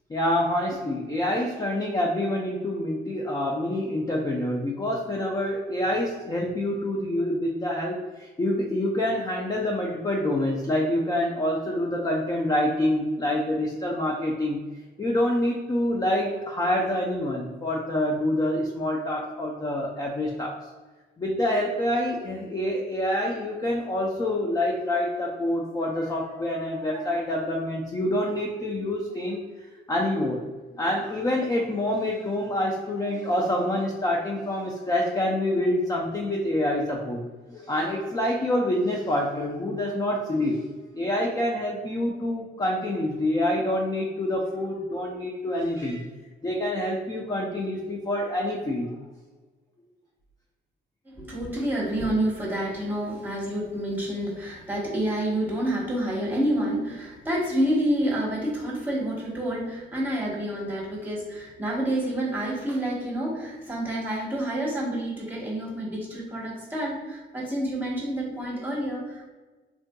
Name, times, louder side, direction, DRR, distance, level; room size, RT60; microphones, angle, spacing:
voice 1, 0.1-14.6 15.0-20.6 21.2-30.5 30.8-37.2 37.5-40.7 40.9-46.0 46.4-48.9, left 1 dB, 20° left, -1 dB, 0.4 m, -27 dB
voice 2, 51.0-69.3, right 1 dB, 10° right, -4 dB, 1.1 m, -28 dB
3.5 x 2.5 x 2.2 m, 1.3 s
cardioid pair, 90°, 20 cm